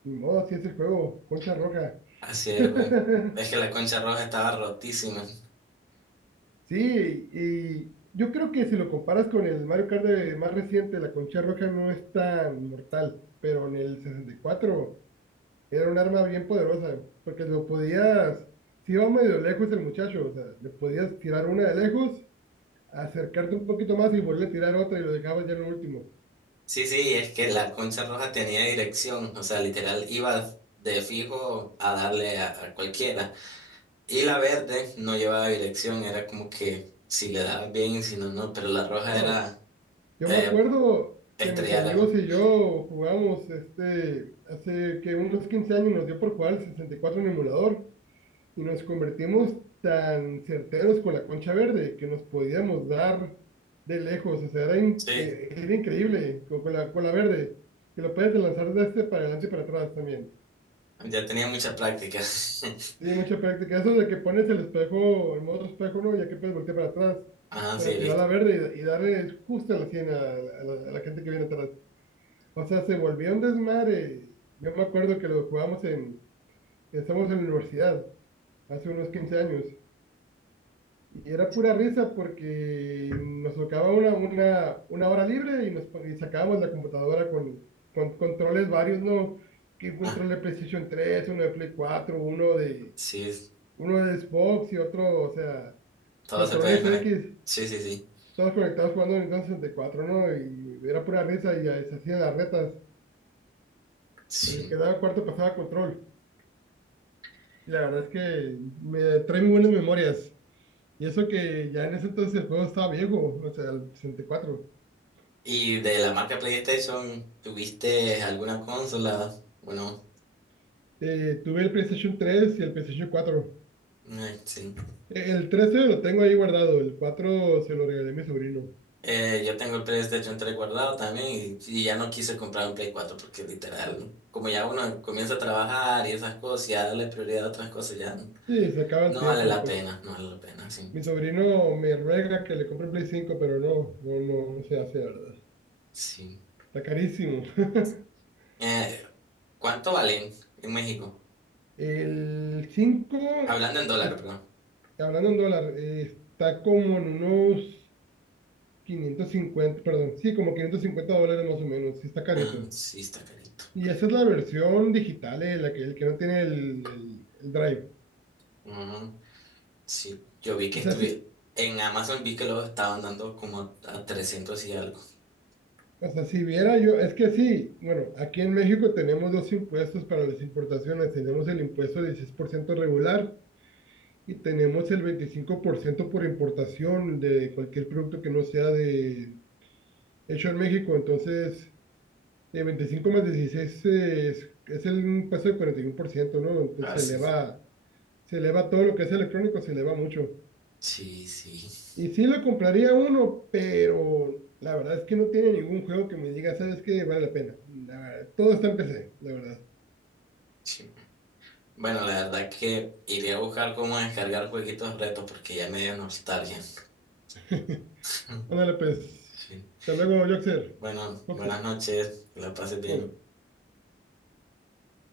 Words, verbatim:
Ni modo, así es el juego. Concha roja. Así es, güey. Es que la concha roja estaba rotísima. Sí, y yo creo que si lo comparas con el Mario Kart de- más reciente, la concha roja no es tan mortal, pero en el sesenta y cuatro era un arma bien poderosa, porque lo podías, si iba medio lejos el muchacho, o sea, le podías tirar una de lejos, acercarte un poquito más y volver a tirar otra y lo dejabas ya en el último. Sí, sí, es que la concha roja tenía dirección, o sea, literal iba de fijo a darle a, a cualquiera. Y la verde no llevaba dirección, era como que si le dabas bien y si no, no, pero la roja No, era yo me eh, acuerdo que mis estrellar. amigos y yo jugamos este, hace que unos quince años nos dio por jugar el sesenta y cuatro en emulador y nos convertimos tan certeros con la concha verde que nos podíamos dar de lejos, o sea, era, in- Sí, eh, era increíble con, con la, con la verde, que lo puedes lanzar de este para adelante y para atrás también. ya tenía mucha práctica. Sí, mucha práctica. Eso de que pones el espejo, el modo espejo, ¿no? Ya que puedes voltear para atrás Ah, sí, para tirar la listo. verde y, y darle justo a la sien a, a la, a la gente que viene atrás. O sea, se volvió un desmadre. Yo me acuerdo que lo jugamos en, estamos en la universidad, hace unos quince años. Y era pura risa porque nos tocaba una, una, una hora libre y, nos, y sacábamos la computadora con, con controles varios, ¿no? Que un Ah, control de PlayStation tres, uno de Play cuatro, uno de, sí, uno de Xbox y otro, o sea, todo se puede controles conectar. X, Sí, sí, sí. todos conectados jugando en Nintendo sesenta y cuatro, ¿no? Y era pura risa y ahí se hacían las retas. El que Sí. daba cuarto pasaba control. Y la verdad es que me trae muy buenas memorias. Y eso que ya en ese entonces el juego estaba viejo, o sea, el sesenta y cuatro. ¿Y de la marca PlayStation, tuviste alguna consola? Bueno, Eh, tuve el PlayStation tres y el PlayStation cuatro. eh, sí. Eh, El tres lo tengo ahí guardado, el cuatro se lo regalé a mi sobrino. Eh, yo tengo el PlayStation tres guardado también y, y ya no quise comprar un Play cuatro porque literal, como ya uno comienza a trabajar y esas cosas y a darle prioridad a otras cosas, ya no, Sí, se acaba el no vale tiempo, la pues. pena, no vale la pena, sí. Mi sobrino me ruega que le compre el Play cinco, pero no, no, no, no se hace, ¿verdad? Sí. Está carísimo. Eh, ¿cuánto valen en México? El cinco, Hablando en dólares, perdón. hablando en dólar, eh, está como en unos quinientos cincuenta, perdón, sí, como quinientos cincuenta dólares más o menos, sí está Ah, carito. sí, está carito. Y esa es la versión digital, eh, la que, el que no tiene el, el- el Drive. Ujú. Sí, yo vi que O sea, sí, estuve en Amazon, vi que lo estaban dando como a trescientos y algo. o sea, si viera yo, es que sí, bueno, aquí en México tenemos dos impuestos para las importaciones. Tenemos el impuesto del dieciséis por ciento regular y tenemos el veinticinco por ciento por importación de cualquier producto que no sea de hecho en México. Entonces, eh, veinticinco más dieciséis es, es el impuesto de cuarenta y uno por ciento, ¿no? Entonces Ah, se sí. eleva, se eleva todo lo que es electrónico, se eleva mucho. Sí, sí. Y sí lo compraría uno, pero la verdad es que no tiene ningún juego que me diga, ¿sabes qué? Vale la pena. La verdad, todo está en P C, la verdad. Sí. Bueno, la verdad que iré a buscar cómo descargar jueguitos retos porque ya me dio nostalgia. Ándale, pues. Sí. Hasta luego, Joxer. Bueno, buenas Foxer. noches, que la pases bien. Bueno.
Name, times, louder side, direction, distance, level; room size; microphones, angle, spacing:
voice 1, 0.0-1.9 2.6-3.4 6.7-13.2 13.4-14.9 15.7-18.4 18.9-22.2 22.9-26.0 39.1-39.3 40.2-41.1 41.4-47.9 48.6-53.3 53.9-57.5 58.0-60.3 63.0-67.2 67.8-71.7 72.6-74.3 74.6-76.1 76.9-78.0 78.7-79.7 81.2-87.6 87.9-89.4 89.8-92.9 93.8-95.7 96.4-97.3 98.4-102.7 104.5-106.0 107.7-110.2 111.0-114.6 121.0-123.5 125.1-128.7 138.5-139.7 140.9-145.3 146.7-148.0 151.8-153.5 154.0-154.1 155.0-156.1 156.4-157.7 158.9-162.7 163.7-167.8 170.7-171.2 176.0-183.3 184.3-189.3 190.3-191.6 192.5-197.5 198.3-200.3 202.0-209.6 217.4-217.8 218.5-219.1 219.9-220.7 221.3-221.5 222.9-223.1, right 4 dB, 80° right, 0.4 m, -26 dB
voice 2, 2.2-2.9 3.4-5.4 26.7-30.5 30.8-33.8 34.1-36.8 37.1-39.5 40.2-40.5 41.4-42.0 42.3-42.4 55.1-55.2 61.0-63.2 67.5-68.1 90.0-90.2 93.0-93.5 96.3-97.0 97.5-98.0 104.3-104.7 115.4-119.3 119.6-119.9 124.0-124.7 129.0-134.1 134.3-138.3 139.1-140.9 145.9-146.3 148.6-149.0 149.6-150.3 150.6-151.1 153.5-154.4 162.3-163.2 168.6-169.1 169.3-169.4 169.9-170.1 170.4-171.1 171.6-175.1 196.8-197.2 200.8-202.0 210.6-210.9 211.4-211.5 211.8-212.8 213.1-215.1 215.4-216.8 218.0-218.4 219.3-220.0 220.8-222.1 222.3-223.0, right 1 dB, 20° right, 1.7 m, -29 dB
5.5 x 3.2 x 2.3 m
head